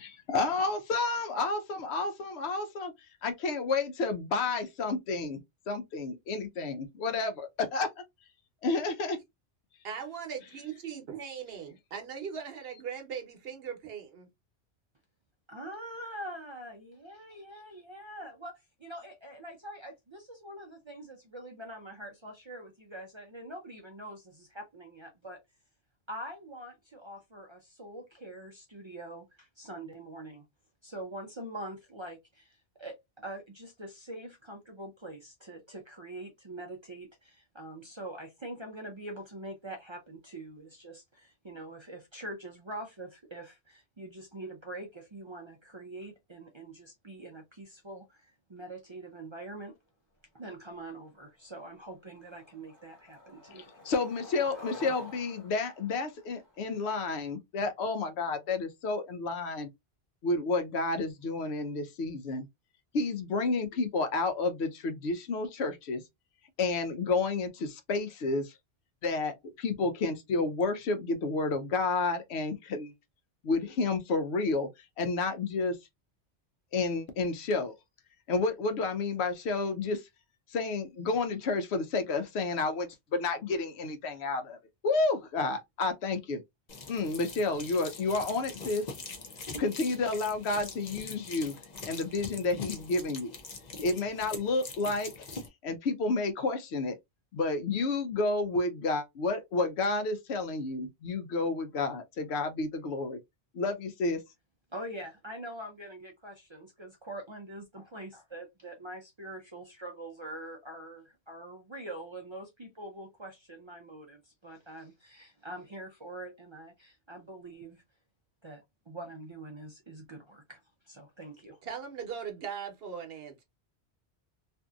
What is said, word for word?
Awesome, awesome, awesome, awesome. I can't wait to buy something, something, anything, whatever. I want a Gigi painting. I know you're going to have that grandbaby finger painting. Ah, yeah, yeah, yeah. Well, you know, it, and I tell you, I, this is one of the things that's really been on my heart, so I'll share it with you guys. And nobody even knows this is happening yet, but I want to offer a soul care studio Sunday morning. So once a month, like uh, just a safe, comfortable place to, to create, to meditate. Um, so I think I'm going to be able to make that happen too. It's just, you know, if, if church is rough, if, if you just need a break, if you want to create and, and just be in a peaceful, meditative environment, then come on over. So I'm hoping that I can make that happen too. So Michelle, Michelle B, that that's in, in line. That oh my God, that is so in line with what God is doing in this season. He's bringing people out of the traditional churches and going into spaces that people can still worship, get the word of God, and connect with Him for real, and not just in in show. And what what do I mean by show? Just saying, going to church for the sake of saying I went, but not getting anything out of it. Woo, God, I thank you. Mm, Michelle, you are, you are on it, sis. Continue to allow God to use you and the vision that He's giving you. It may not look like, and people may question it, but you go with God. What, what God is telling you, you go with God. To God be the glory. Love you, sis. Oh yeah, I know I'm going to get questions because Cortland is the place that, that my spiritual struggles are are are real, and those people will question my motives. But I'm I'm here for it, and I, I believe that what I'm doing is, is good work. So thank you. Tell them to go to God for an answer.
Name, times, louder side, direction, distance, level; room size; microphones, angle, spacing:
voice 1, 0.0-2.9 3.2-5.4 5.7-6.7 7.0-7.3 7.7-7.9 8.6-9.2 53.6-59.7 60.2-62.5 62.9-66.0 66.6-68.5 69.0-72.9 73.4-74.7 75.0-75.8 76.7-77.7 78.3-80.0 80.5-84.6 84.8-86.4 86.9-88.9 89.6-91.6 91.9-93.3 93.8-95.3 95.6-97.0 97.3-103.2 103.5-104.2, left 3 dB, 75° left, 0.9 m, -30 dB
voice 2, 9.8-14.3 121.6-123.4, right 7 dB, 65° right, 0.9 m, -39 dB
voice 3, 15.5-25.4 26.1-30.4 30.8-49.7 50.3-53.7 104.7-117.8 118.4-120.6 120.9-121.6, right 1 dB, 35° right, 0.5 m, -44 dB
Skateboard, 51.1-51.2 51.6-51.9 52.2-56.8, left 2 dB, 15° left, 1.3 m, -49 dB
sound 1, 86.7-95.5, left 4 dB, 45° left, 0.7 m, -43 dB
2.6 x 2.6 x 2.3 m
omnidirectional pair, 1.1 m